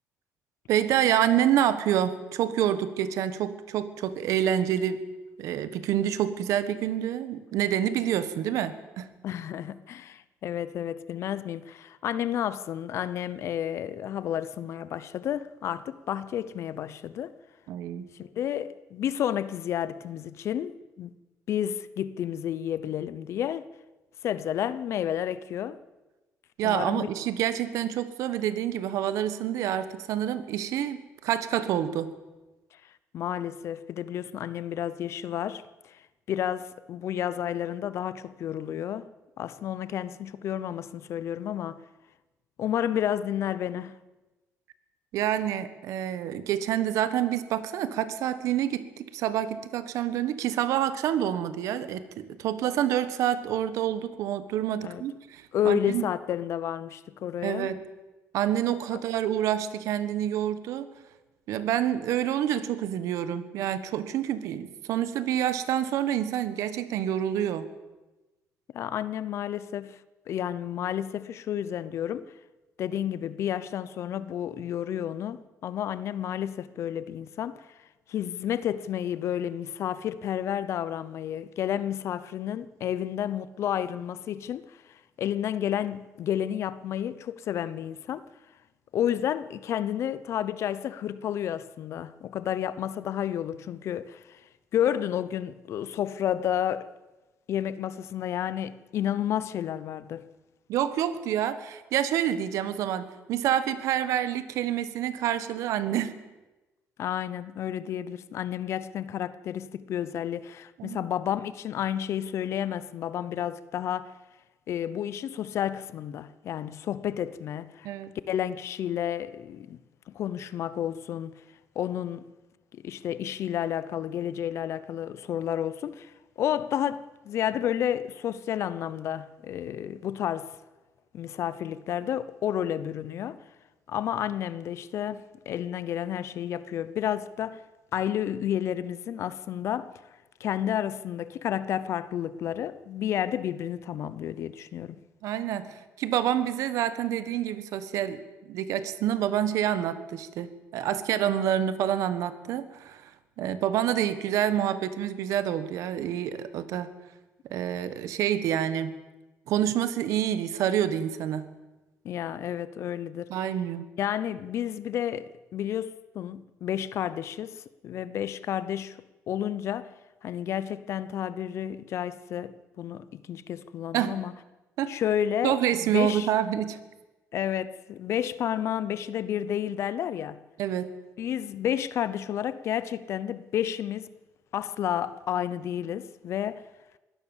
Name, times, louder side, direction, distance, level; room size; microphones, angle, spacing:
voice 1, 0.7-5.0 5.4-9.1 17.7-18.1 26.6-32.1 45.1-56.0 57.4-57.8 58.3-60.9 61.5-67.7 100.7-106.2 110.8-111.0 117.8-118.1 145.2-148.2 148.5-150.5 150.7-153.1 153.4-156.9 157.5-158.9 159.5-161.4 163.3-163.8 173.9-174.2 174.8-174.9 175.4-176.8 180.6-180.9, right 10 dB, 90° right, 1.5 m, -27 dB
voice 2, 9.2-17.3 18.2-21.1 21.5-23.7 24.2-25.8 26.6-27.1 33.1-36.0 36.3-39.1 39.4-41.8 42.6-43.9 54.8-55.0 55.5-57.7 58.9-59.0 68.7-70.0 70.3-72.3 72.8-77.7 78.1-88.3 88.9-94.4 94.7-96.9 97.5-100.3 107.0-114.1 114.7-117.9 118.3-119.8 120.1-121.4 121.8-122.3 122.7-130.6 131.1-133.4 133.9-137.6 137.9-139.9 140.4-145.0 162.0-163.5 164.0-169.0 169.3-169.9 170.2-174.3 174.9-176.3 177.3-180.4 181.2-184.1 184.5-186.6, left 10 dB, 60° left, 0.8 m, -31 dB
22.0 x 17.0 x 7.3 m
cardioid pair, 145°, 5 cm